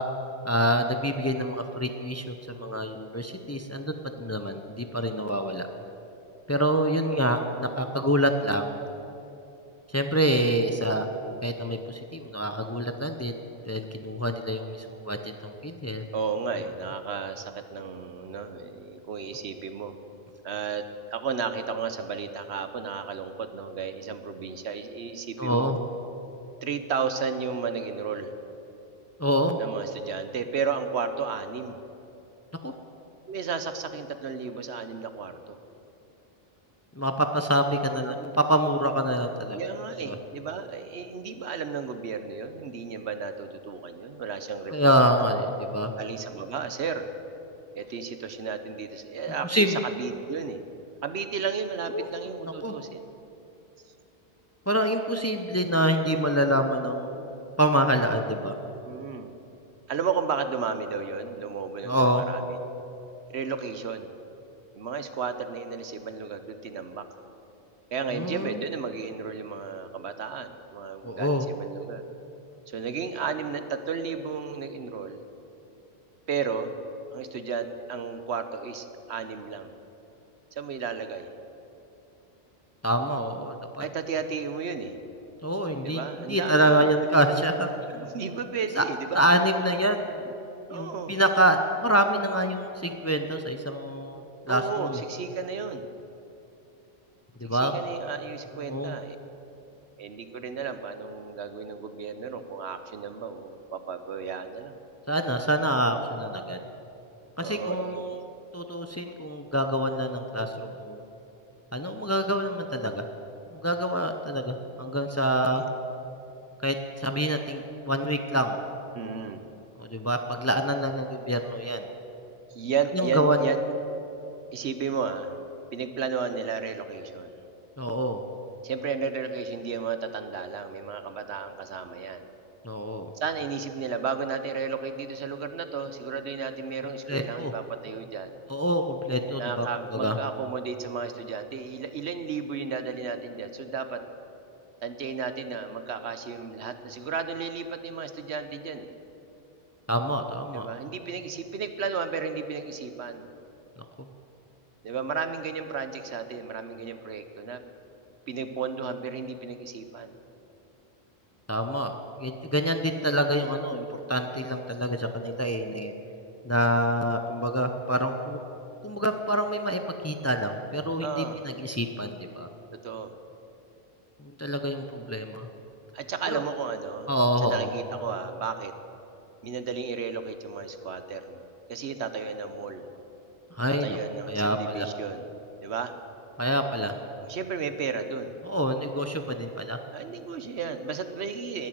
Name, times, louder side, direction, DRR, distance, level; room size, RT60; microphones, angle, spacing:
voice 1, 0.4-5.7 6.5-8.8 9.9-11.1 11.4-13.4 13.7-16.0 25.4-25.8 29.2-29.6 32.6-32.7 36.9-39.6 40.0-40.2 44.7-45.9 49.4-49.8 51.9-52.1 52.6-52.7 54.7-57.2 57.6-58.5 61.9-62.2 68.1-68.6 71.0-71.5 82.8-83.8 85.4-86.0 86.3-88.1 88.8-88.9 89.1-90.2 90.7-95.0 97.4-97.8 98.7-98.9 105.1-106.6 107.4-108.2 108.5-111.0 111.7-113.0 113.6-115.6 116.6-118.6 119.8-121.9 122.9-123.4 127.8-128.2 132.6-133.1 137.1-137.5 138.5-140.2 149.9-150.7 154.0-154.1 161.5-161.9 162.2-165.9 166.4-168.4 168.8-172.5 174.2-175.5 176.3-176.4 177.1-177.7 183.6-184.0 184.3-184.9 186.4-186.9 188.4-189.8, right 1 dB, 15° left, 6 dB, 0.6 m, -26 dB
voice 2, 16.1-20.0 20.4-25.7 26.6-28.3 29.6-31.8 33.3-35.6 39.5-45.2 45.9-47.1 47.7-50.6 51.0-53.1 58.8-59.3 59.9-62.6 63.3-64.1 64.7-67.1 67.9-72.0 72.7-75.2 76.3-76.7 77.1-79.7 80.6-81.3 83.8-85.0 85.8-86.9 88.1-89.3 90.7-91.2 94.5-95.9 97.5-99.2 100.0-104.7 107.4-108.2 115.6-115.7 118.9-119.4 122.5-123.6 124.5-125.3 125.7-127.3 128.6-132.3 133.1-138.4 139.4-144.0 144.8-148.9 150.5-153.3 154.8-157.6 158.3-160.2 171.0-171.4 172.8-173.1 175.9-177.1 177.4-178.7 179.4-181.4 181.7-182.9 183.8-185.3 185.6-185.9 187.2-188.4 189.9-191.7, right 6 dB, 80° right, 10 dB, 1.1 m, -33 dB
20.5 x 7.6 x 7.8 m, 2.8 s
omnidirectional pair, 1.1 m